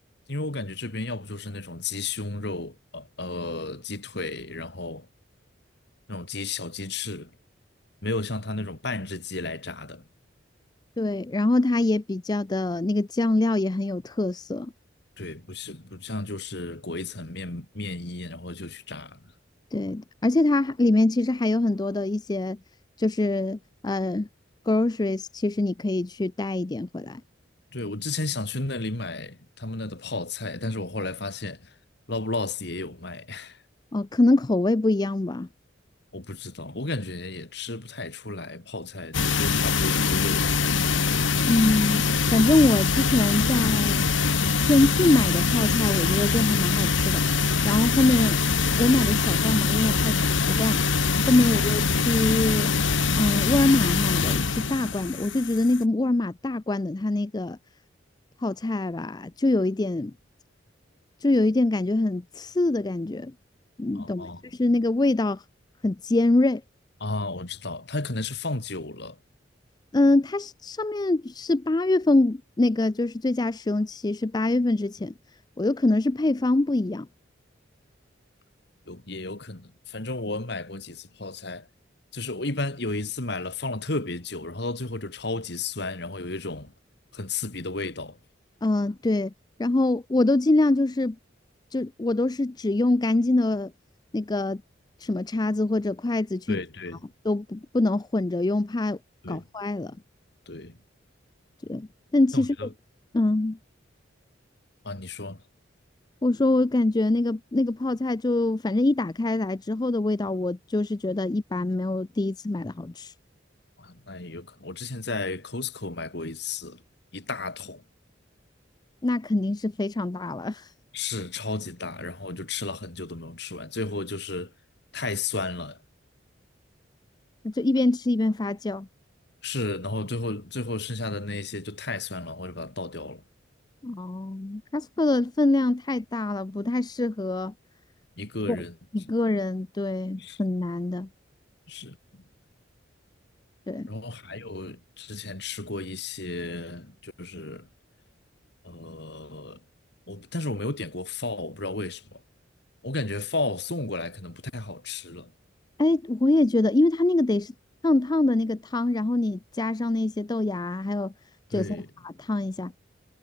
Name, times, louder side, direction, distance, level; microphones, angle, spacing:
voice 1, 0.3-5.1 6.1-7.3 8.0-10.1 15.2-19.2 27.7-31.8 32.1-33.6 36.1-40.6 51.4-51.5 63.9-64.5 67.0-69.2 78.9-81.7 82.1-86.7 87.1-88.2 96.5-97.0 99.2-99.5 100.5-100.8 102.3-102.7 104.8-105.4 113.8-116.8 117.1-117.8 120.9-124.5 124.9-125.8 129.4-133.2 138.2-139.1 140.2-140.4 141.7-142.2 143.9-147.7 148.6-149.6 150.1-152.2 152.8-155.3 161.5-161.9, left 3 dB, 60° left, 2.5 m, -33 dB
voice 2, 11.0-14.7 19.7-22.6 23.0-24.3 24.7-27.2 33.9-35.5 41.4-42.0 42.3-44.1 44.6-47.2 47.6-48.4 48.8-50.8 51.3-52.7 53.1-57.6 58.4-60.1 61.2-63.3 63.8-65.4 65.8-66.6 69.9-75.1 75.6-77.1 88.6-89.3 89.6-91.2 91.7-93.7 94.1-94.6 95.0-96.6 97.3-99.0 99.3-99.9 101.7-101.9 102.1-102.7 103.1-103.6 106.2-113.1 119.0-120.7 127.4-128.9 133.8-137.5 138.5-138.6 138.9-141.1 143.7-143.9 155.8-157.5 157.8-161.1 161.5-161.7 162.0-162.7, left 2 dB, 20° left, 0.4 m, -24 dB
sound 1, 39.1-55.8, left 4 dB, 80° left, 1.6 m, -23 dB
head